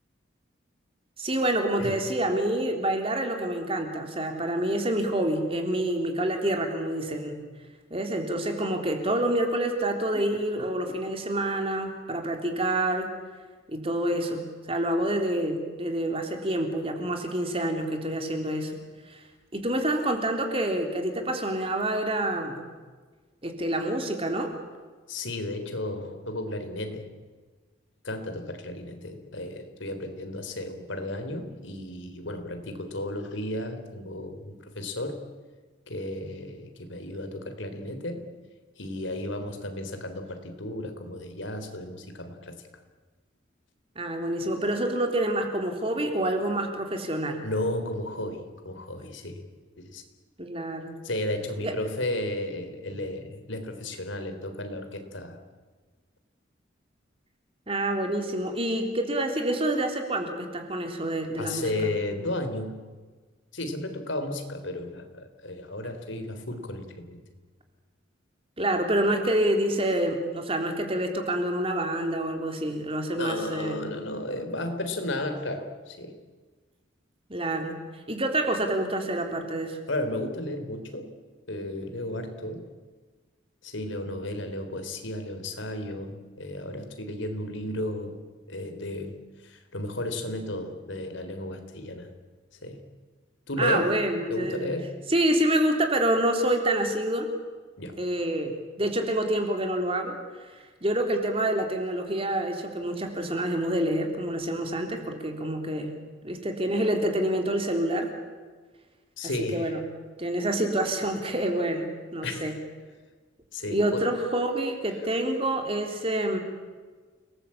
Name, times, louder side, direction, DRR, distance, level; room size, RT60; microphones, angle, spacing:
voice 1, 1.2-7.4 7.9-13.1 13.7-18.7 19.1-19.2 19.5-22.6 23.4-24.5 44.0-47.4 50.4-51.0 51.6-51.7 57.7-61.6 68.6-73.8 77.3-77.8 78.1-79.8 93.6-94.7 95.1-97.3 98.0-100.2 100.6-105.9 106.2-108.1 109.4-109.8 110.2-112.5 113.7-116.4, right 1 dB, 30° right, 4 dB, 3.6 m, -27 dB
voice 2, 25.1-27.2 28.0-35.2 35.9-38.3 38.8-42.6 47.4-49.4 49.8-50.0 51.0-55.4 61.4-62.9 63.5-67.3 73.2-76.2 79.9-81.2 81.5-82.7 83.6-92.1 92.5-92.9 93.5-94.0 94.3-95.0 97.8-98.0 109.2-109.8 112.2-112.6 113.5-114.1, left 1 dB, 75° left, 8 dB, 3.7 m, -34 dB
29.5 x 20.5 x 8.7 m, 1.4 s
head